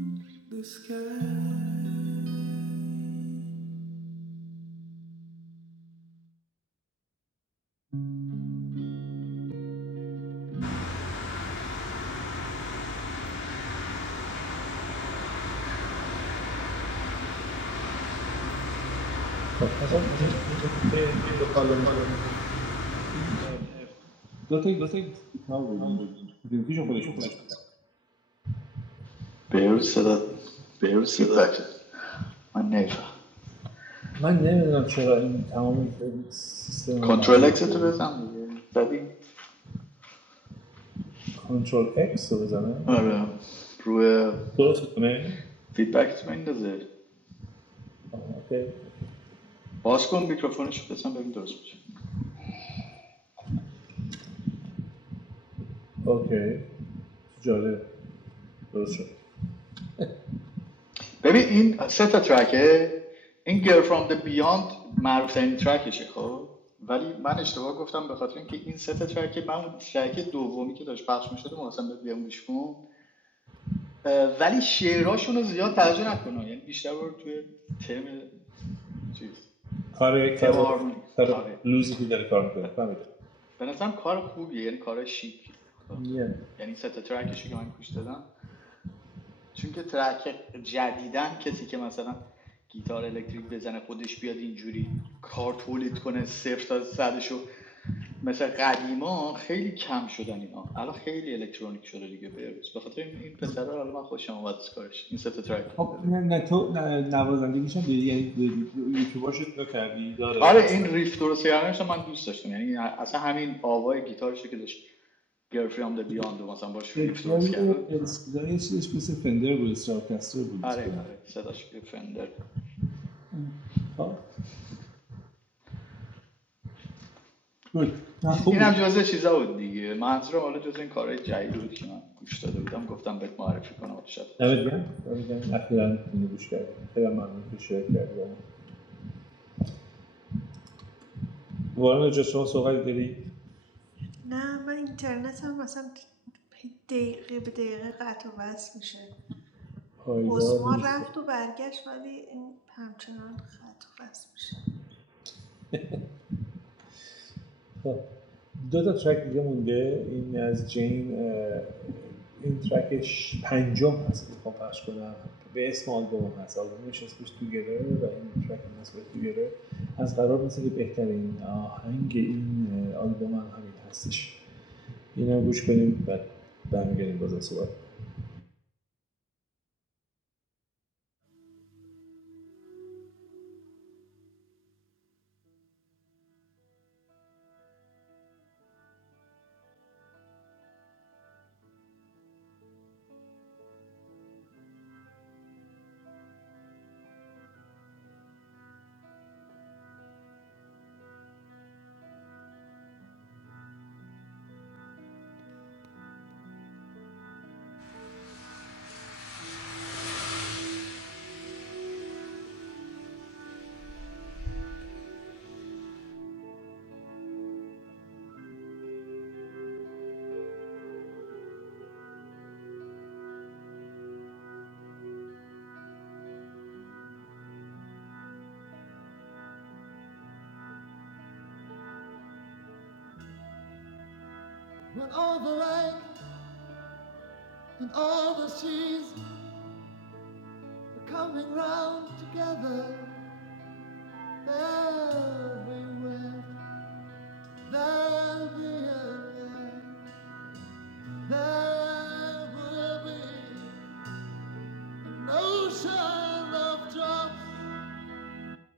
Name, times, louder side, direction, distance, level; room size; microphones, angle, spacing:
voice 1, 0.0-6.2 7.9-11.0 19.9-20.6 20.9-22.5 23.2-24.1 24.8-25.1 25.8-26.3 26.8-27.6 28.8-28.9 30.0-30.1 30.8-31.8 181.4-184.1 188.1-188.2 190.3-190.7 192.6-192.8 193.1-258.6, right 3 dB, 55° right, 0.8 m, -35 dB
sound 1, 10.6-23.5, left 2 dB, 50° left, 2.5 m, -32 dB
voice 2, 19.2-20.3 20.6-22.0 22.7-23.8 24.3-24.8 25.5-26.0 26.4-27.3 28.5-28.6 29.0-29.4 32.1-32.3 33.5-33.7 34.0-37.8 39.7-39.8 40.5-40.6 40.9-43.2 44.3-45.5 47.8-49.4 49.6-49.8 52.0-52.9 53.4-55.3 55.5-57.0 57.4-60.7 67.3-67.4 68.9-69.1 73.7-73.9 75.0-75.1 77.7-77.9 78.6-79.2 79.7-80.8 81.2-81.3 81.6-83.0 85.9-86.5 87.2-87.3 87.6-88.0 88.8-88.9 89.2-89.7 93.1-93.5 94.7-95.0 95.3-95.4 95.9-96.2 97.8-98.3 100.7-100.8 103.1-103.5 105.2-105.3 105.8-110.6 116.2-116.3 116.9-121.0 121.5-121.6 122.8-124.8 125.1-125.2 125.7-126.1 126.8-127.1 127.7-127.9 128.2-128.7 131.3-131.6 132.4-132.8 133.5-133.6 134.4-143.3 144.0-144.1 150.0-150.8 155.3-155.4 155.7-156.5 156.8-157.3 157.8-158.0 158.5-178.4, right 1 dB, 20° right, 0.8 m, -29 dB
voice 3, 29.5-30.6 31.2-31.5 31.9-32.3 32.5-33.2 33.8-34.2 37.0-39.5 40.0-40.2 41.1-41.4 42.9-44.4 45.7-46.8 49.8-52.0 52.4-53.1 54.1-54.2 54.4-54.5 61.0-66.5 66.8-72.8 74.0-77.4 77.8-78.3 79.2-79.3 80.4-80.9 81.3-81.4 83.6-85.3 85.9-86.0 86.6-88.2 89.5-92.2 92.7-94.9 95.2-97.7 98.2-105.6 108.9-109.1 110.4-114.7 115.5-117.8 120.6-122.3 124.6-124.7 128.3-134.2, equal, 5° left, 1.4 m, -27 dB
voice 4, 144.0-146.0 146.5-149.1 150.2-154.5, right 4 dB, 75° right, 1.4 m, -34 dB
sound 2, 207.8-216.1, left 3 dB, 70° left, 3.5 m, -41 dB
14.0 x 10.5 x 6.0 m
head